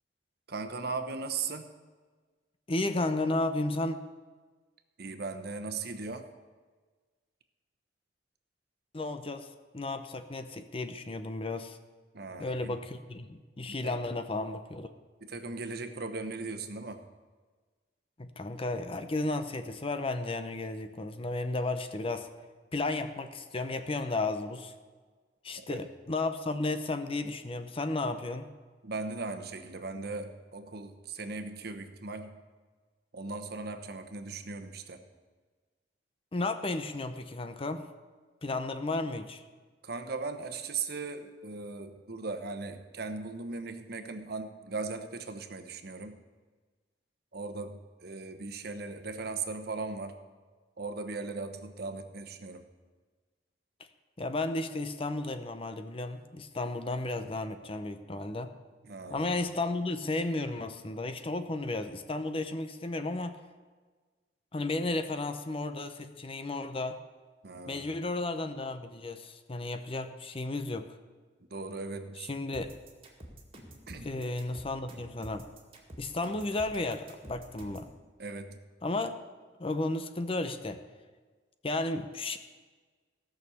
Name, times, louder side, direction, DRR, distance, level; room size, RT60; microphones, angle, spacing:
voice 1, 0.5-1.7 5.0-6.3 12.1-12.7 13.7-14.0 15.2-17.1 25.5-25.8 28.8-32.4 33.1-35.0 39.8-46.2 47.3-50.2 50.8-52.7 58.8-59.3 67.4-67.9 71.5-72.3 73.9-74.1 78.2-78.6, right 4 dB, 60° right, 8 dB, 1.0 m, -38 dB
voice 2, 2.7-4.0 8.9-9.5 9.7-11.8 12.4-14.9 18.2-22.3 22.7-24.7 25.4-28.5 36.3-37.9 38.4-39.4 54.2-58.5 59.1-63.4 64.5-67.0 67.7-70.9 72.2-72.7 74.0-75.5 76.0-77.9 78.8-79.2 79.6-80.8 81.6-82.4, left 2 dB, 30° left, 9 dB, 0.7 m, -33 dB
sound 1, 72.5-77.9, right 1 dB, 30° right, 2.0 m, -48 dB
17.0 x 6.4 x 7.0 m, 1.4 s
head